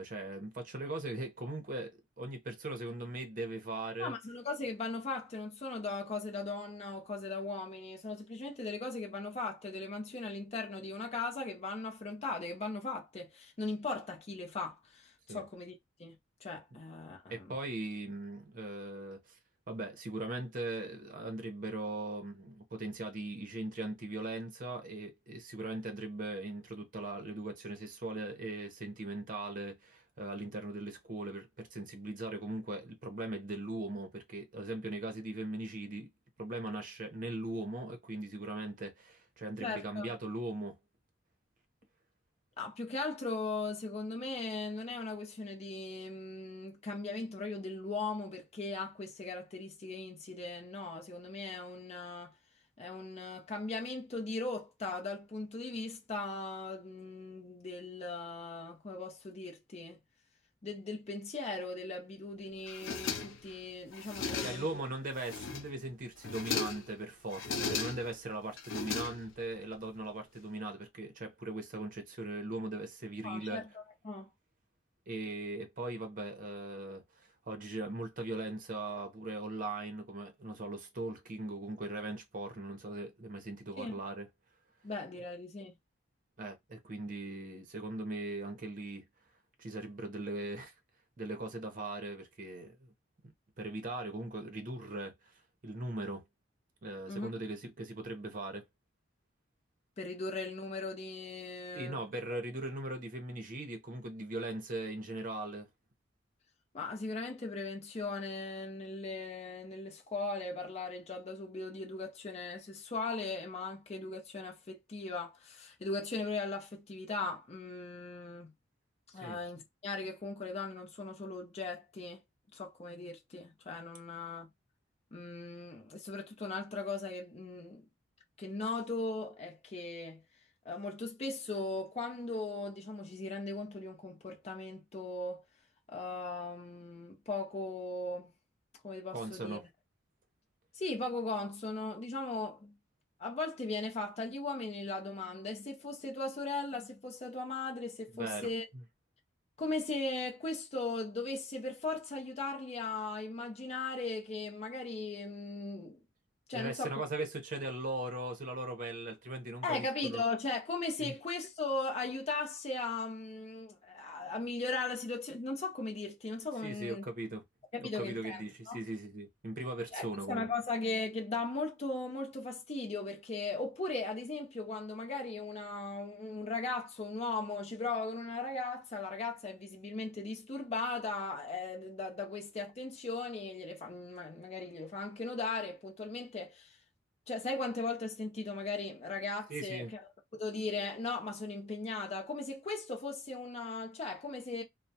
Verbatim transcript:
Cioè, faccio le cose che comunque ogni persona secondo me deve No, ma fare. sono cose che vanno fatte, non sono da cose da donna o cose da uomini, sono semplicemente delle cose che vanno fatte, delle mansioni all'interno di una casa che vanno affrontate, che vanno fatte. Non importa chi le fa, non so Sì. come dirti. Cioè, E eh, poi, mh, eh, vabbè, sicuramente andrebbero mh, potenziati i centri antiviolenza e, e sicuramente andrebbe introdotta la- l'educazione sessuale e sentimentale, eh, all'interno delle scuole per, per sensibilizzare. Comunque il problema è dell'uomo, perché ad esempio nei casi di femminicidi il problema nasce nell'uomo e quindi sicuramente, cioè, andrebbe certo. cambiato l'uomo. No, più che altro, secondo me, non è una questione di mh, cambiamento proprio dell'uomo perché ha queste caratteristiche insite. No, secondo me è un, è un cambiamento di rotta dal punto di vista mh, del, come posso dirti, de- del pensiero, delle abitudini, di tutti, diciamo, Cioè, delle... l'uomo non deve, ess- non deve sentirsi dominante per forza, cioè non deve essere la parte dominante e la donna la parte dominata, perché c'è pure questa concezione che l'uomo deve essere No, virile certo che no. e, e poi, vabbè, eh, oggi c'è molta violenza pure online, come, non so, lo stalking o comunque il revenge porn, non so se hai mai sentito Sì, parlare. beh, direi di sì. Eh, e quindi secondo me anche lì ci sarebbero delle, delle cose da fare perché per evitare, comunque ridurre il numero, eh, secondo Mhm. te che si, che si potrebbe fare? Per ridurre il numero Sì, di... no, per ridurre il numero di femminicidi e comunque di violenze in generale. Ma sicuramente prevenzione nelle, nelle scuole, parlare già da subito di educazione sessuale, ma anche educazione affettiva, educazione proprio all'affettività, mm, Sì, eh, insegnare che comunque le donne non sono solo oggetti, non so come dirti, cioè non... mm, e soprattutto un'altra cosa che, mm, che noto è che eh, molto spesso quando, diciamo, ci si rende conto di un comportamento ehm, poco, come ti posso consono. dire? Sì, poco consono. Diciamo, a volte viene fatta agli uomini la domanda, e se fosse tua sorella, se fosse tua madre, se Vero. fosse... Come se questo dovesse per forza aiutarli a immaginare che magari, mh, cioè Deve non so essere una come... cosa che succede a loro, sulla loro pelle, altrimenti non Eh, capiscono. capito? Cioè, come se Sì. questo aiutasse a, mm, a- a migliorare la situazione. Non so come dirti, non so Sì, sì, ho come... capito. Hai Ho capito che capito che intendo, dici. Sì, no? sì, sì, sì. In prima Cioè, persona questa è una comunque. cosa che, che dà molto, molto fastidio perché, oppure ad esempio, quando magari una- un ragazzo, un uomo ci prova con una ragazza, la ragazza è visibilmente disturbata eh, da, da queste attenzioni, gliele fa, ma- magari glielo fa anche notare e puntualmente, cioè, sai quante volte ho sentito magari Sì, ragazze sì. che hanno potuto dire no, ma sono impegnata, come se questo fosse una, cioè, come se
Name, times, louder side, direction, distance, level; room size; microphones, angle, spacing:
voice 1, 0.0-4.1 15.3-15.4 17.3-19.4 19.7-36.1 36.4-40.8 64.4-73.6 75.1-84.3 86.4-89.0 89.6-90.7 91.2-92.9 93.6-95.3 95.6-96.2 96.8-98.6 101.7-105.7 119.2-119.4 139.1-139.7 148.1-148.8 156.5-160.2 161.0-161.1 166.6-167.4 167.8-170.5 189.5-189.9, right 2 dB, 45° right, 0.7 m, -40 dB
voice 2, 4.0-15.7 16.0-16.2 16.4-17.5 39.6-40.1 42.6-52.3 52.8-60.0 60.6-64.7 73.2-74.3 83.8-84.0 84.8-85.7 97.1-97.3 100.0-102.0 106.7-118.5 119.1-122.2 122.5-124.5 125.1-127.9 128.4-130.2 130.7-135.4 135.9-138.3 138.8-139.6 140.7-142.7 143.2-148.7 149.6-156.0 156.5-156.9 159.6-167.1 167.7-168.8 169.9-186.8 187.3-194.6, left 3 dB, 35° left, 0.5 m, -38 dB
Unrolling a toilet paper roll, 62.7-63.5 63.9-64.8 65.2-65.8 66.2-66.9 67.3-68.2 68.6-69.5, left 5 dB, 85° left, 0.4 m, -37 dB
2.2 x 2.1 x 2.7 m
head